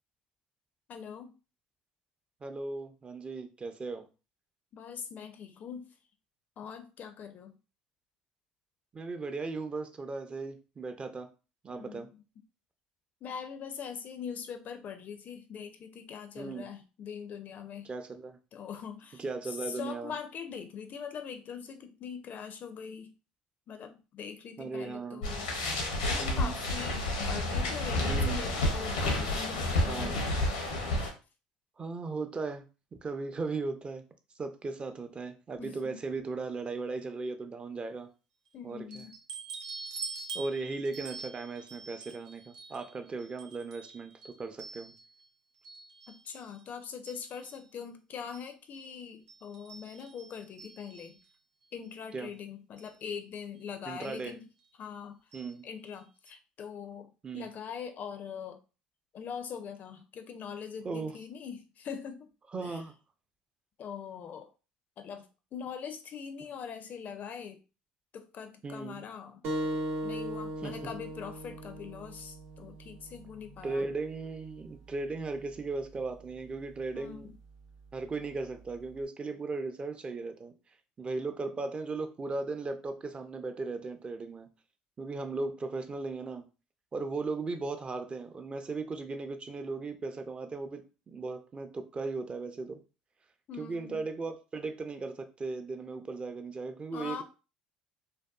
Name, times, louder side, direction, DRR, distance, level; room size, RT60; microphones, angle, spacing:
voice 1, 0.9-1.3 4.7-5.9 6.6-7.6 11.7-12.2 13.2-17.9 18.5-23.1 23.7-25.5 26.0-30.2 35.6-36.0 38.5-39.1 46.2-51.2 51.7-54.5 54.8-55.3 55.6-58.6 59.1-62.3 62.6-62.8 63.8-64.5 65.0-67.6 68.1-73.9 76.9-77.4 93.5-94.0 96.9-97.2, left 7 dB, 50° left, 7 dB, 0.4 m, -42 dB
voice 2, 2.4-4.1 8.9-11.3 11.6-12.1 16.4-16.7 17.9-18.4 19.2-20.1 24.6-25.2 26.2-26.6 28.1-28.4 29.8-30.2 31.8-32.6 33.0-34.0 34.4-38.1 38.6-39.1 40.3-44.9 52.1-52.3 53.9-54.3 55.3-55.6 57.2-57.5 60.8-61.1 62.5-62.9 68.6-69.1 70.6-70.9 73.6-77.3 77.9-80.5 81.0-84.5 85.0-86.4 86.9-92.8 93.6-97.2, right 3 dB, 30° right, 7 dB, 0.5 m, -37 dB
sound 1, 25.2-31.1, left 2 dB, 85° left, 0.6 m, -30 dB
sound 2, 38.9-45.2 45.6-46.7 47.1-47.6 48.3-48.4 48.7-48.8 49.3-51.3 52.3-52.4 52.8-52.9 54.0-54.2 55.3-55.5 55.9-56.0 56.3-56.4, right 4 dB, 85° right, 0.5 m, -46 dB
sound 3, 69.4-74.6, right 1 dB, 65° right, 0.9 m, -38 dB
2.6 x 2.3 x 2.2 m, 0.32 s
hypercardioid pair, 70°, 4 cm